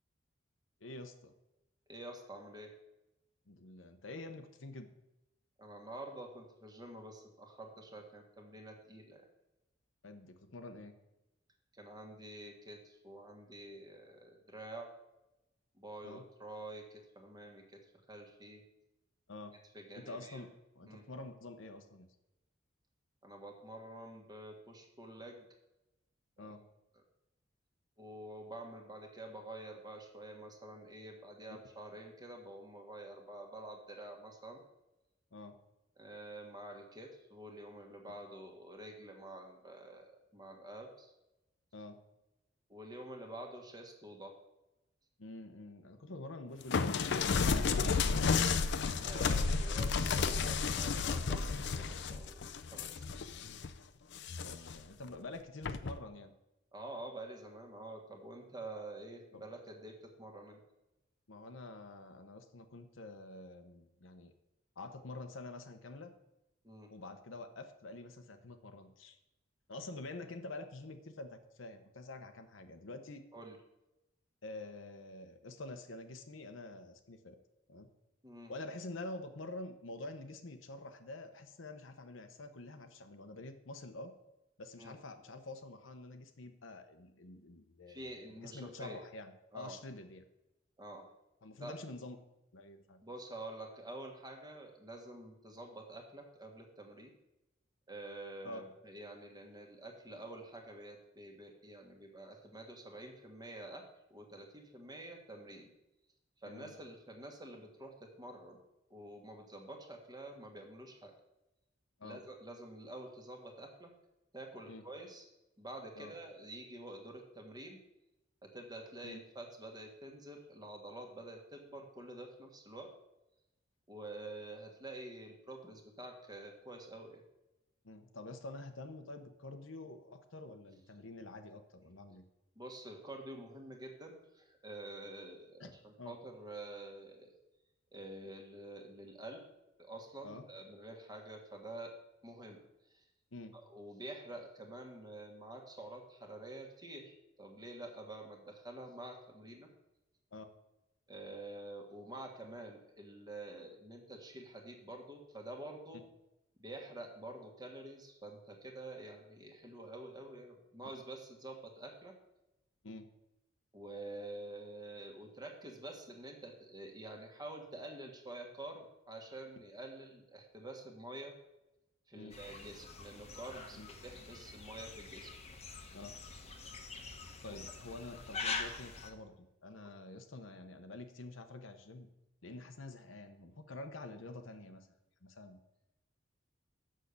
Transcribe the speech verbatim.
ايه يا اسطى؟ ايه يا اسطى عامل ايه؟ ال- انت ايه يا ابني، كنت فين كده؟ انا النهارده كنت في الجيم بس اتاخرت شويه، كانت تمرينه تقيله يعني. عندي كنت اتمرن ايه؟ كان عندي كتف وعندي آه، دراع، باي اه. وتراي، كتف امامي كتف خلفي، اه. كتف انت جانبي. اصلا انت مم. بتتمرن بنظام ايه اصلا يا اسطى؟ انا بتمرن ببوش بول ليج، اه. وبعمل بعد كده بغير بقى شويه، مثلا ايه بعديها مم. بشهرين كده بقوم مغير بقى بلعب دراع مثلا اه. آه، مع الكتف، واليوم اللي بعده رجل مع ال مع الابس، اه. واليوم اللي بعده شيست وضهر. امم انا كنت بتمرن بوش بول آه، انت بقالك كتير بتتمرن يعني؟ اه اه بقالي زمان. اه طب وانت ايه طب بقالك قد ايه بتتمرن انت؟ ما هو انا انا اصلا انا كنت آم، يعني قعدت اتمرن سنه مثلا كامله، مم. وبعد كده وقفت بقالي مثلا سنتين ما اتمرنتش. أنا اصلا بما انك انت بقالك في الجيم كتير فانت اكيد فاهم، كنت عايز اسالك على كام حاجه دلوقتي. قول لي. آه، اصلا انا انا جسمي انا سكيني فات. مم. وانا بحس ان انا لو بتمرن موضوع ان جسمي يتشرح ده، بحس ان انا مش عارف اعمله، يعني السنه كلها ما عرفتش اعمله. انا بنيت ماسل اه، بس مش مم. عارف مش عارف اوصل لمرحله ان انا جسمي يبقى ال... ال... ال... في الجسم نشوفية. متشرح يعني، اه اه شريدد يعني. اه. المفروض امشي لا بنظام ايه مش عارف. بص هقول لك، اول حاجة لازم تظبط اكلك قبل التمرين. آه اه. يعني لان الاكل اول حاجة بي بي بي- يعني بيبقى اعتماده سبعين في المية اكل وتلاتين في المية تمرين. حلو فالناس ده. اللي فالناس اللي بتروح تتمرن وما بتظبطش اكلها ما بيعملوش حاجة. اه. لازم لازم الأول تظبط أكلك، تاكل امم. كويس، بعد اه. كده يجي وق- دور التمرين. هتبدأ تلاقي امم. الفاتس بدأت تنزل، العضلات بدأت تكبر، كل ده في نفس الوقت، وهتلاقي البروجرس بتاعك آه، كويس أوي يعني. امم طب يا اسطى انا اهتم طيب بالكارديو اكتر ولا التمرين العادي اكتر ولا اعمل ايه؟ بص الكارديو مهم جدا، آه، عشان اه. خاطر آه، آه، ل- للقلب أصلا، اه. آه، من غير حاجة فده مهم. امم. وبيحرق كمان آه، معاك سعرات حرارية كتير. طب ليه لأ بقى ما تدخلها مع التمرينة؟ اه. آه، ومع كمان ال- إن أنت تشيل حديد برضو، فده برضو مم. بيحرق برضو كالوريز. فأنت كده يعني حلو أوي أوي يعني، ناقص بس تظبط أكلك امم. و... وتركز بس إن أنت ت- يعني حاول تقلل شوية كارب عشان يقلل احتباس المية في امم. الجسم، لأن الكاربس بتحبس المية في الجسم. اه. طيب هو انا طب هو دلوقتي حاجه برضو، انا يا اسطى انا يعني انا بقالي كتير مش عارف ارجع الجيم، لان حاسس ان انا زهقان وبفكر ارجع لرياضه تانية مثلا، يعني مثلا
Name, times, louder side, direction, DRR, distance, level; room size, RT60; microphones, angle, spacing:
voice 1, 0.8-1.3 3.5-4.9 10.0-10.9 16.0-16.2 19.3-19.6 19.9-22.1 26.4-26.6 31.5-31.6 35.3-35.6 41.7-42.0 45.2-47.9 54.4-56.3 59.3-59.4 61.3-64.3 64.8-66.1 66.9-69.2 69.7-73.2 74.4-77.4 77.7-77.9 78.5-84.1 84.6-90.2 91.4-92.2 92.5-93.0 98.4-98.6 106.4-106.7 112.0-112.2 114.7-114.8 116.0-116.1 119.0-119.2 127.8-132.2 135.6-135.7 136.0-136.2 140.2-140.5 143.3-143.5 150.3-150.5 162.8-163.1 172.1-172.4 173.8-173.9 175.9-176.1 177.4-182.1 182.4-184.9 185.2-185.6, left 2 dB, 90° left, 7 dB, 0.9 m, -47 dB
voice 2, 1.9-2.7 5.6-9.3 11.8-14.9 15.8-17.8 18.1-18.6 19.7-20.5 20.8-21.0 23.2-25.5 26.4-26.5 28.0-34.6 36.0-41.1 42.7-44.4 49.0-53.3 56.7-60.6 66.6-66.9 73.3-73.6 78.2-78.5 84.8-84.9 87.9-89.0 89.5-89.8 90.8-91.1 91.6-91.8 93.0-97.1 97.9-105.7 106.4-108.6 108.9-111.1 112.0-113.9 114.3-115.3 115.6-117.8 118.4-122.9 123.9-127.2 132.5-137.3 137.9-139.4 139.8-141.9 142.2-142.6 142.9-143.0 143.5-149.7 151.1-156.0 156.6-162.2 163.7-171.3 172.1-175.3 177.5-177.6 179.8-179.9, right 1 dB, 20° right, 2 dB, 1.4 m, -48 dB
sound 1, 46.7-53.7 54.1-54.8 55.6-56.0, left 5 dB, 60° left, 0.5 m, -32 dB
sound 2, 172.3-179.1, left 4 dB, 35° left, 0.9 m, -44 dB
6.5 x 6.4 x 6.8 m, 0.95 s
head